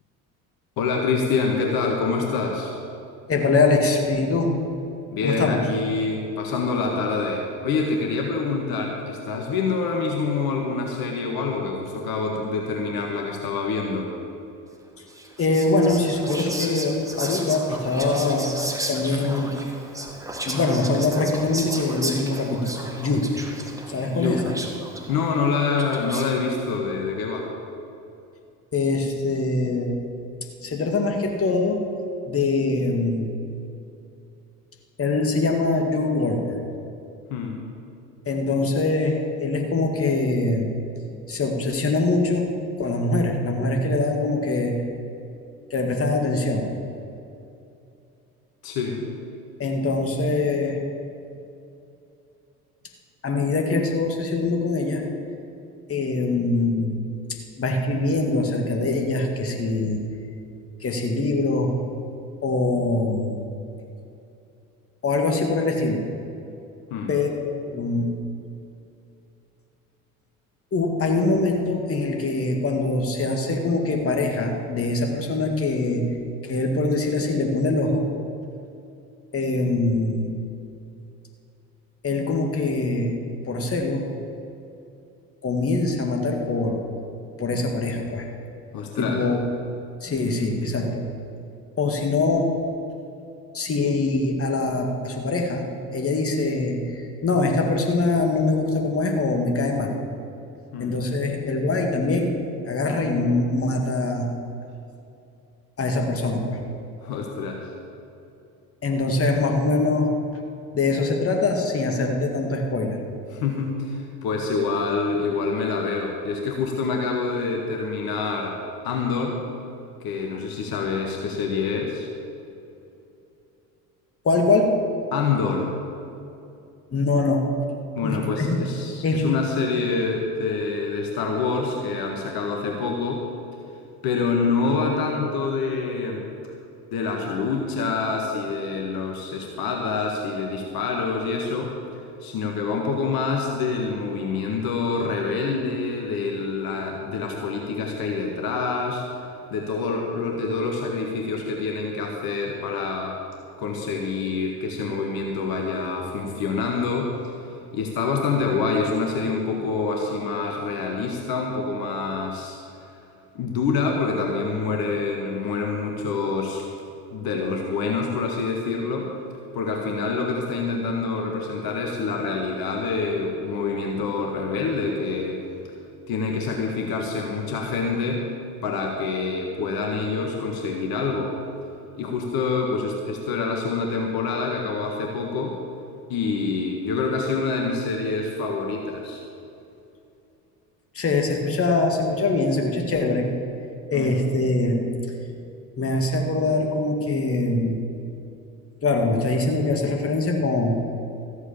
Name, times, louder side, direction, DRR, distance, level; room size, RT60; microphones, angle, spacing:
voice 1, 0.8-2.7 5.1-14.1 24.1-24.5 25.1-27.5 37.3-37.6 48.6-49.1 66.9-67.2 88.7-89.3 100.7-101.0 107.0-107.7 113.3-118.6 118.8-119.4 120.0-122.1 125.1-125.7 128.0-133.2 134.0-136.2 136.9-141.7 142.2-149.0 149.5-153.2 153.6-157.3 157.7-162.8 163.3-166.7 167.1-169.1 169.5-175.4 176.1-178.3 178.6-181.4 181.9-185.6 186.1-189.2 193.9-194.1, left 4 dB, 55° left, 1 dB, 1.7 m, -26 dB
voice 2, 3.3-4.6 5.2-5.6 15.4-18.5 18.9-19.5 20.5-23.3 23.9-24.4 28.7-30.0 30.6-31.8 32.3-33.3 35.0-36.6 38.3-40.7 41.3-42.5 42.8-44.8 45.7-46.7 49.6-50.8 53.2-55.0 55.9-57.0 57.6-60.0 60.8-61.7 62.4-63.4 65.0-66.0 67.1-68.1 70.7-76.1 76.4-78.0 79.3-80.3 82.0-83.2 83.5-84.0 85.4-86.8 87.4-88.3 89.0-89.4 90.0-91.0 91.8-92.5 93.5-95.6 95.9-99.9 100.8-102.3 102.6-104.3 105.8-106.6 108.8-110.1 110.7-113.0 124.2-124.7 126.9-127.5 128.0-128.6 129.0-129.2 190.9-193.3 193.9-194.8 195.8-197.8 198.8-200.8, left 3 dB, 30° left, 3 dB, 2.1 m, -23 dB
Whispering, 15.1-26.5, right 1 dB, 5° right, 1.9 m, -34 dB
14.0 x 8.2 x 7.2 m, 2.7 s
hypercardioid pair, 60°, 44 cm